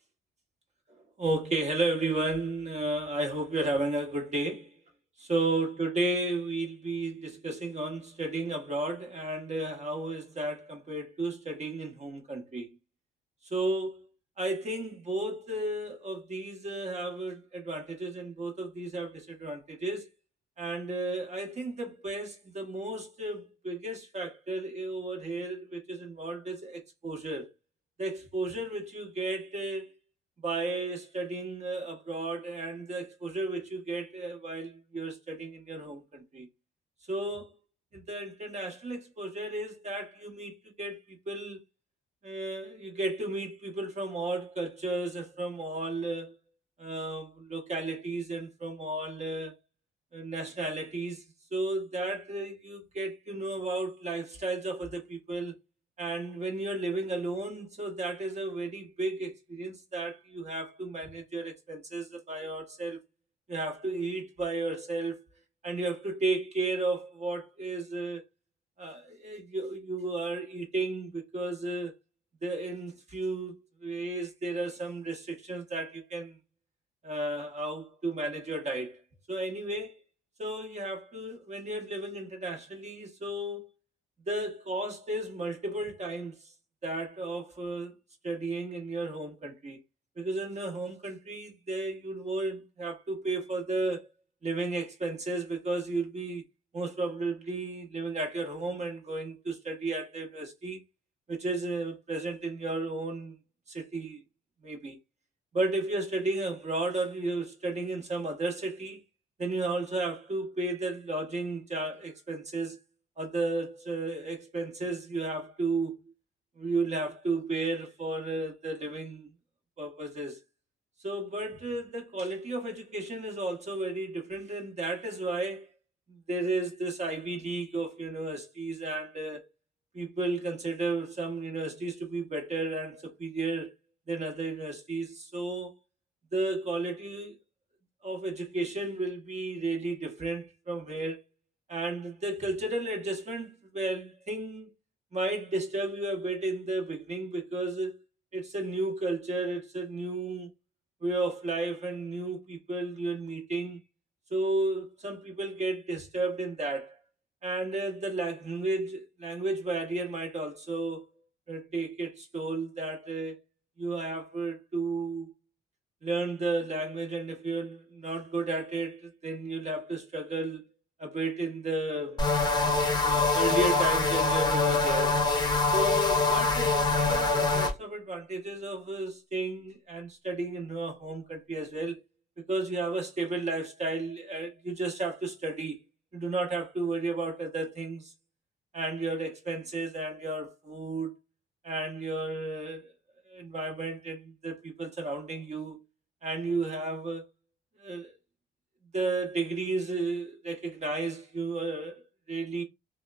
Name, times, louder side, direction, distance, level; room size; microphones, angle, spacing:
voice 1, 0.9-4.8 5.2-12.7 13.4-14.0 14.4-20.1 20.6-27.5 28.0-29.9 30.4-36.5 37.1-37.5 37.9-41.6 42.2-46.3 46.8-49.5 50.1-51.2 51.5-55.5 56.0-63.0 63.5-65.2 65.6-68.2 68.8-71.9 72.4-73.6 73.8-76.4 77.0-79.0 79.3-79.9 80.4-83.7 84.3-86.4 86.8-87.9 88.2-89.8 90.2-94.1 94.4-96.4 96.7-100.8 101.3-103.3 103.7-104.2 104.6-105.0 105.5-109.0 109.4-112.8 113.2-116.0 116.6-119.3 119.8-120.4 121.0-125.7 126.1-129.5 129.9-133.7 134.1-135.7 136.3-137.4 138.0-141.2 141.7-144.7 145.1-147.9 148.3-150.5 151.0-153.8 154.3-157.0 157.4-161.0 161.5-163.4 163.8-165.3 166.0-170.6 171.0-172.2 172.9-175.2 175.7-182.0 182.5-185.8 186.1-188.1 188.7-191.1 191.6-192.9 193.3-195.8 196.2-197.3 197.8-198.1 198.9-202.6, right 2 dB, 35° right, 1.1 m, -33 dB
sound 1, 172.2-177.7, left 3 dB, 20° left, 0.8 m, -25 dB
2.9 x 2.2 x 2.2 m
cardioid pair, 90°, 20 cm